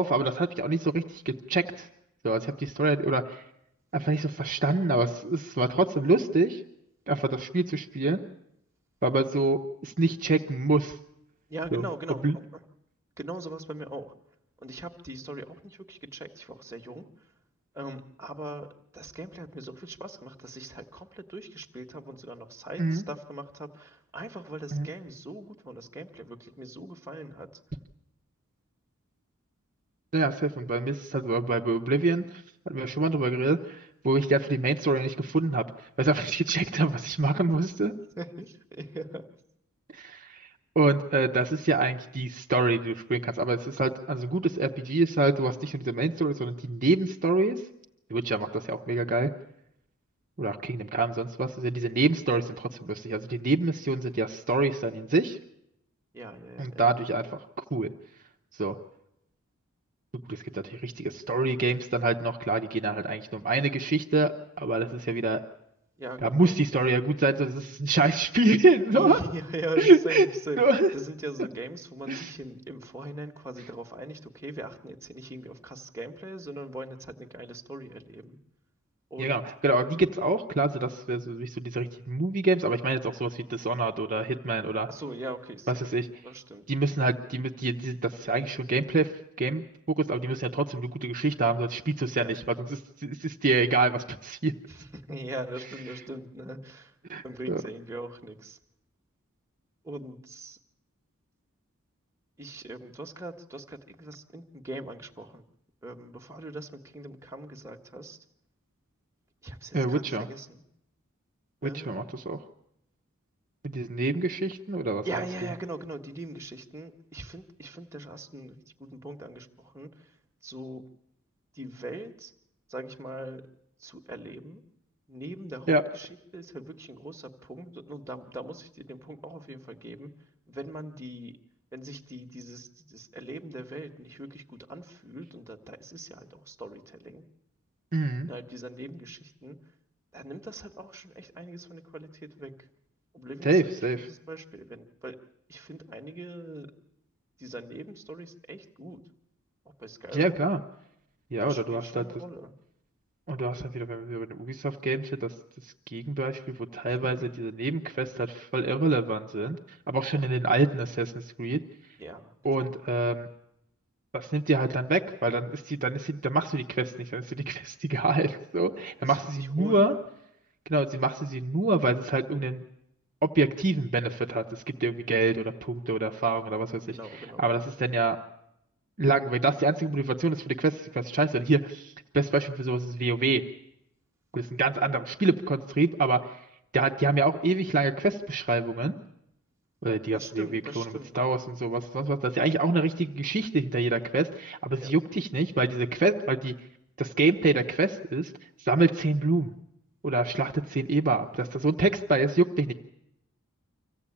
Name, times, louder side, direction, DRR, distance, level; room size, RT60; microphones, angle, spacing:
voice 1, 0.0-1.9 2.2-3.4 3.9-6.6 7.1-8.2 9.0-11.0 11.7-11.8 12.2-12.4 22.8-23.0 24.7-24.9 30.1-32.2 32.7-35.6 36.0-37.9 39.9-40.5 40.8-47.6 48.1-49.3 50.4-55.4 56.6-57.3 57.7-57.9 58.6-58.8 60.3-64.3 64.6-65.4 66.2-69.2 69.8-70.2 70.6-70.9 72.1-72.3 79.2-84.9 85.8-86.1 86.7-89.1 89.4-89.6 89.9-92.4 92.7-94.5 97.1-97.6 109.7-110.3 111.6-112.4 113.6-115.0 125.7-125.8 137.9-138.3 143.4-144.1 150.1-150.6 151.3-152.0 153.3-155.3 155.9-159.6 159.9-161.1 161.4-161.6 162.4-163.3 164.1-169.9 170.7-172.6 173.2-176.8 177.1-178.2 179.0-183.4 184.3-186.4 186.7-188.9 189.8-190.8 191.1-196.5 197.0-198.3 198.6-199.5 200.0-202.7, right 3 dB, 40° right, 3 dB, 0.8 m, -26 dB
voice 2, 11.5-12.5 13.2-14.1 14.6-17.1 17.7-18.7 18.9-27.5 38.2-39.2 56.1-56.9 66.0-66.6 68.9-70.6 70.9-78.4 79.1-79.4 84.9-85.9 86.2-86.6 92.2-92.3 94.7-96.9 97.2-98.6 99.8-100.6 102.4-105.5 105.8-108.2 109.4-110.6 111.6-112.1 115.0-120.1 120.4-120.9 121.5-122.3 122.7-123.5 123.8-124.6 125.1-130.1 130.5-131.3 131.7-137.2 138.3-139.6 140.1-142.7 143.1-145.1 145.5-146.7 147.4-149.0 149.8-150.3 151.4-152.5 160.1-160.2 162.0-162.5 169.0-170.0 176.9-177.6 184.7-185.0 190.1-191.2 194.8-194.9, right 1 dB, 15° right, 2 dB, 1.4 m, -41 dB
25.0 x 15.5 x 8.6 m, 0.79 s
head